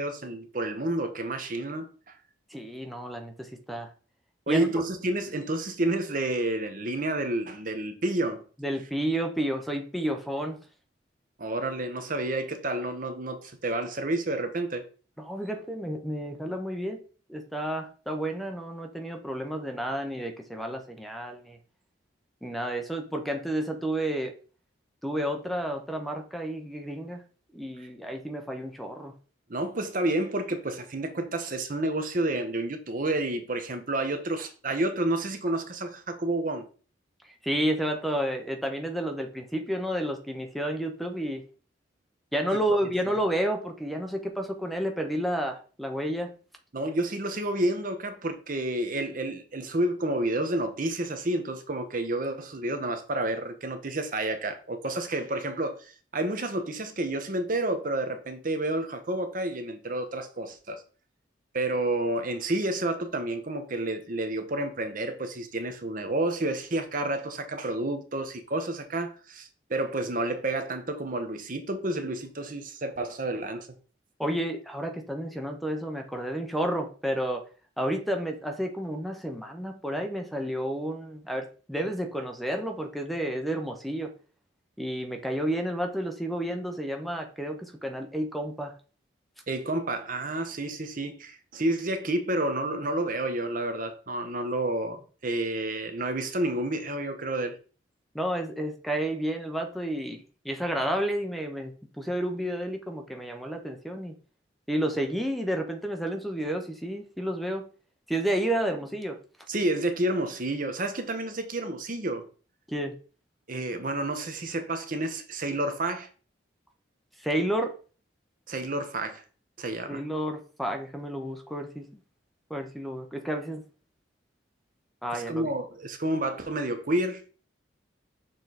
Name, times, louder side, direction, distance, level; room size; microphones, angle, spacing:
voice 1, 0.0-2.2 4.5-8.4 11.4-14.9 27.8-27.9 29.5-36.7 46.7-60.8 61.5-73.7 89.5-97.6 109.5-112.3 113.5-116.1 118.5-119.2 119.6-120.0 125.1-127.2, right 1 dB, 45° right, 0.9 m, -30 dB
voice 2, 2.5-3.9 4.5-4.8 8.6-10.6 15.2-17.0 17.3-21.6 22.4-24.3 25.0-27.2 27.5-29.1 37.4-41.4 42.3-46.3 74.2-77.4 77.8-84.1 84.8-88.7 98.1-100.2 100.4-104.1 104.7-107.7 108.1-109.2 112.7-112.9 117.2-117.7 119.9-121.8 122.5-123.6 125.0-125.5, right 1 dB, ahead, 0.8 m, -31 dB
6.5 x 3.9 x 4.1 m
head